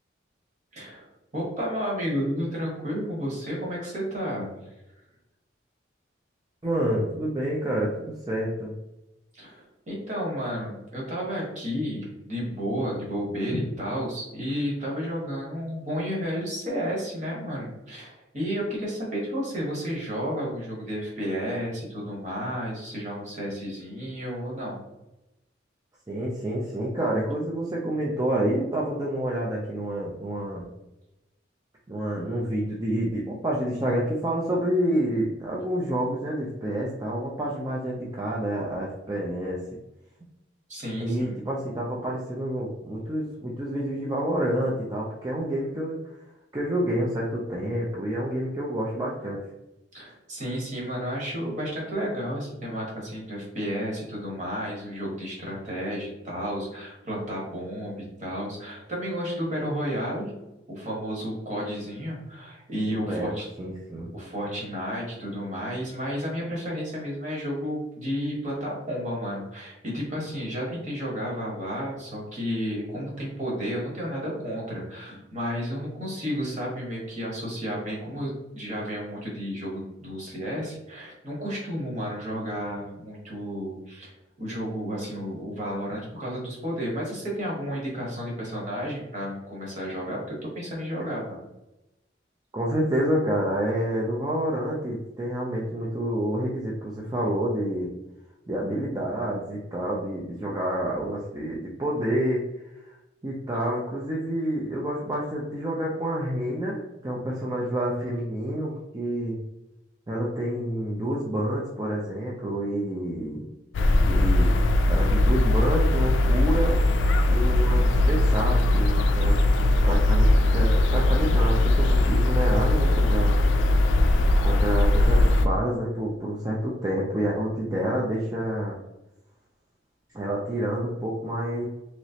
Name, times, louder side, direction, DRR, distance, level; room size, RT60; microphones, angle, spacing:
voice 1, 0.7-1.1 1.3-4.5 9.3-24.8 40.7-41.4 49.9-60.3 60.7-63.5 64.1-91.4, equal, 40° right, -4 dB, 1.2 m, -32 dB
voice 2, 6.6-8.7 26.1-30.7 31.9-39.6 41.0-46.0 46.5-49.4 62.9-63.3 63.6-64.1 74.3-74.5 92.5-97.9 98.5-102.4 102.8-102.9 103.2-109.4 110.1-113.5 114.0-114.5 114.9-116.8 117.3-119.4 119.8-123.4 124.4-128.8 130.1-131.7, right 1 dB, 20° right, -4 dB, 0.4 m, -28 dB
sound 1, 113.7-125.5, left 1 dB, 80° left, 0.3 m, -20 dB
3.1 x 2.9 x 2.8 m, 0.94 s
head